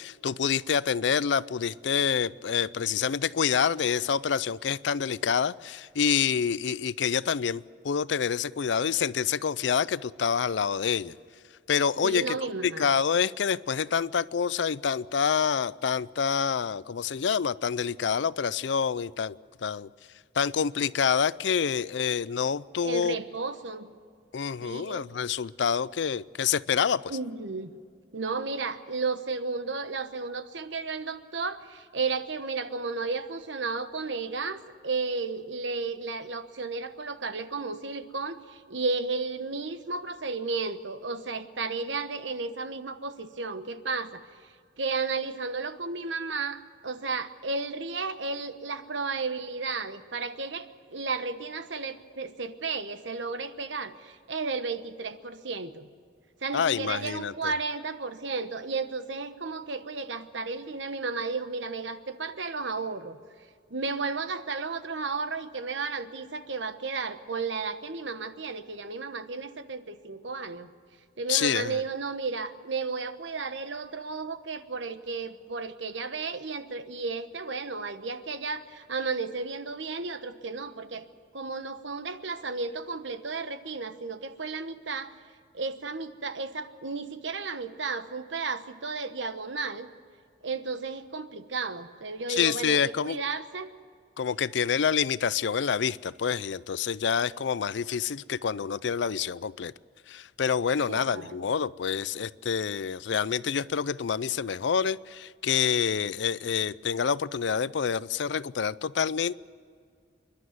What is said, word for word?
Tú pudiste atenderla, pudiste eh, precisamente cuidar de esa operación que es tan delicada y, y- y que ella también pudo tener ese cuidado y sentirse confiada que tú estabas al lado de ella. Pero Sí, oye, qué no, mi hermana. complicado es que después de tanta cosa y tanta, tanta, ¿cómo se llama? Tan delicada la operación y tan, tan, tan complicada que eh, no El obtuvo reposo, ujú, el ¿sí? resultado que, que se esperaba, pues. Ujú. No, mira, lo segundo, la segunda opción que dio el doctor era que, mira, como no había funcionado con EGAS, eh, le- la, la opción era colocarle como silicón y es el mismo procedimiento, o sea, estar ella de- en esa misma posición. ¿Qué pasa? Que analizándolo con mi mamá, o sea, el rie- el, las probabilidades para que ella, la retina se le se pegue, se logre pegar, es del veintitrés por ciento. O sea, ni Ah, siquiera llega a un imagínate. cuarenta por ciento. Y entonces es como que, oye, gastar el dinero. Mi mamá dijo, mira, me gasté parte de los ahorros. Me vuelvo a gastar los otros ahorros y que me garantiza que va a quedar con la edad que mi mamá tiene, que ya mi mamá tiene setenta y cinco años. Entonces mi Sí, mamá me dijo, no, mira, me voy a cuidar el otro ojo que por el que, por el que ella ve y, entre, y este, bueno, hay días que ella amanece viendo bien y otros que no, porque como no fue un desplazamiento completo de retina, sino que fue la mitad, esa mitad, esa, ni siquiera la mitad, fue un pedacito de diagonal, entonces es complicado. Entonces yo sí, digo, sí, bueno, hay es que como, cuidarse. como que tiene la limitación en la vista, pues, y entonces ya es como más difícil que cuando uno tiene la visión completa. Pero bueno, nada, ni Exacto. modo, pues, este, realmente yo espero que tu mami se mejore, que eh, eh, tenga la oportunidad de poderse recuperar totalmente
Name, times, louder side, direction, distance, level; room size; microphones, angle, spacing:
voice 1, 0.0-11.1 11.7-12.4 12.6-19.9 20.3-23.2 24.3-27.0 56.5-57.5 71.3-71.8 92.3-93.2 94.2-99.7 100.1-109.3, left 7 dB, 65° left, 0.4 m, -27 dB
voice 2, 12.0-12.9 22.8-23.9 24.6-25.1 27.1-27.7 28.1-55.9 56.4-63.2 63.7-70.7 71.2-81.1 81.3-85.1 85.5-89.9 90.4-93.7 100.9-101.5, right 4 dB, 75° right, 1.2 m, -33 dB
27.5 x 11.5 x 9.3 m
head